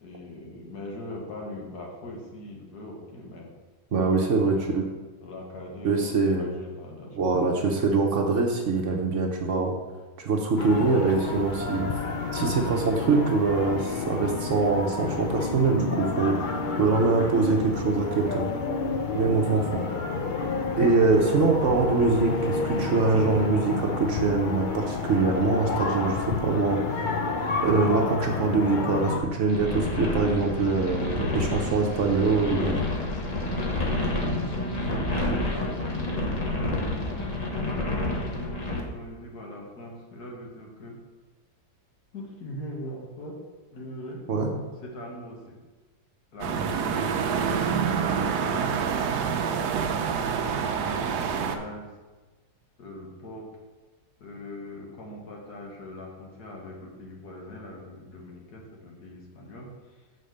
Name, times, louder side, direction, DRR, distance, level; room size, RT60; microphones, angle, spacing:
voice 1, 0.0-3.5 4.0-4.9 5.2-7.6 16.2-17.6 20.7-20.9 21.2-21.5 33.9-36.3 37.4-41.0 42.1-43.4 43.7-44.2 44.5-45.6 46.3-47.1 47.9-50.5 51.2-51.9 52.8-53.5 54.2-60.0, left 1 dB, 75° left, -1 dB, 2.0 m, -41 dB
voice 2, 3.9-4.8 5.8-6.5 7.2-9.8 10.2-11.9 12.3-16.3 16.8-17.6 17.8-18.5 19.1-19.7 20.8-27.1 27.6-32.8 44.3-44.5, right 4 dB, 55° right, 2 dB, 1.0 m, -24 dB
sound 1, 10.6-29.2, left 4 dB, 60° left, 0.5 m, -29 dB
sound 2, 29.5-38.8, left 2 dB, 30° left, 1.0 m, -29 dB
sound 3, 46.4-51.6, right 6 dB, 90° right, 1.3 m, -27 dB
6.9 x 4.2 x 6.5 m, 1.3 s
omnidirectional pair, 1.7 m